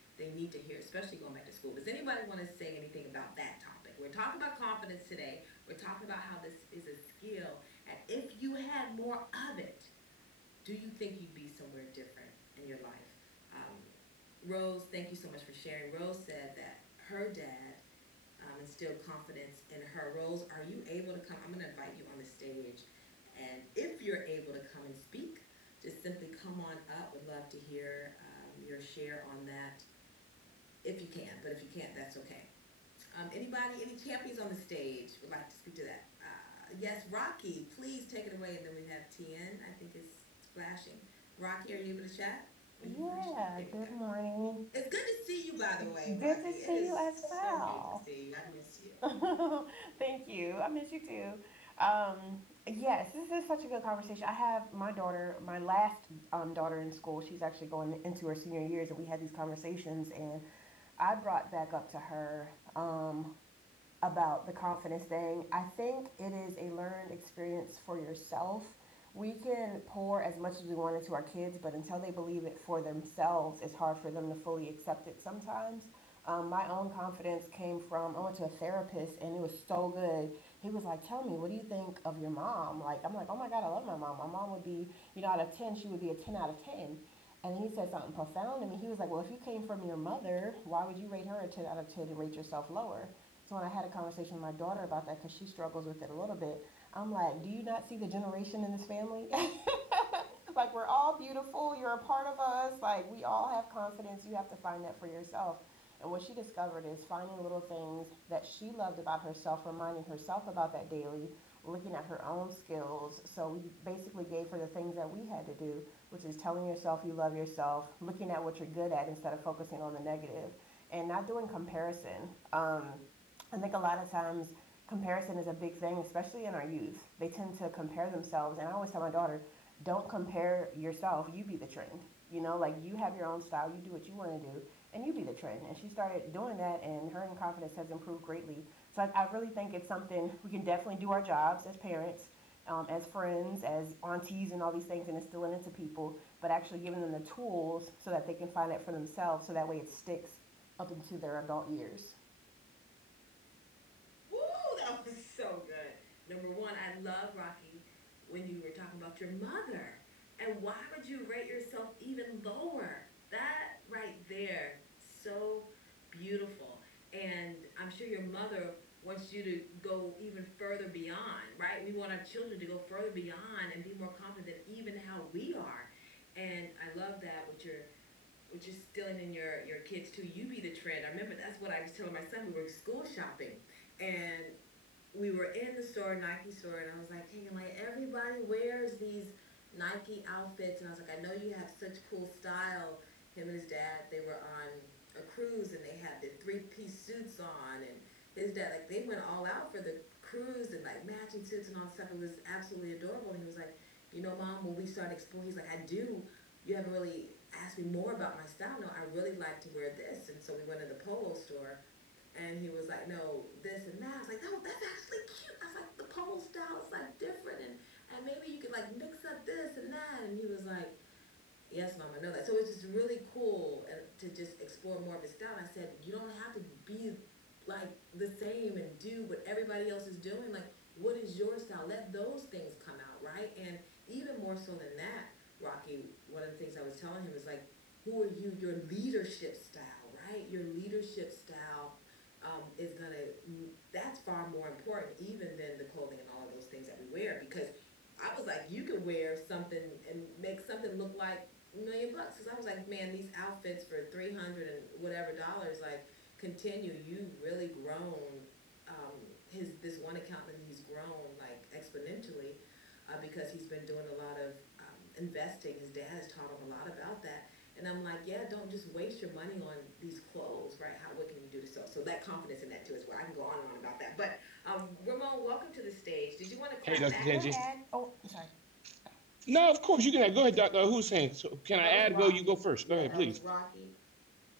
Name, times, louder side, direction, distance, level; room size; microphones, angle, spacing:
voice 1, 0.2-9.9 10.6-12.3 12.6-13.1 13.5-13.9 14.4-17.7 18.4-29.7 30.8-32.4 33.0-40.1 40.5-41.0 41.4-42.4 42.8-43.3 43.6-43.9 44.7-46.9 47.3-47.8 48.1-49.0 154.3-157.8 158.3-160.0 160.4-163.0 163.3-168.8 169.0-177.8 178.5-184.6 185.1-211.8 212.3-220.9 221.7-227.2 227.6-235.3 235.6-237.6 238.0-247.9 248.2-251.4 251.7-258.5 258.9-277.3 281.8-282.5 282.8-283.9, left 1 dB, 70° left, 5.9 m, -43 dB
voice 2, 42.8-44.6 46.1-48.0 48.4-48.5 49.0-52.4 52.7-63.3 64.0-87.0 87.4-93.1 93.5-105.6 106.0-111.3 111.6-115.8 116.1-123.0 123.5-134.6 134.9-142.3 142.7-150.2 150.8-152.1 277.3-278.5 279.0-279.2, right 1 dB, 10° right, 1.7 m, -39 dB
voice 3, 276.9-277.5 279.5-283.3, right 3 dB, 35° right, 0.6 m, -28 dB
19.0 x 11.5 x 2.3 m
head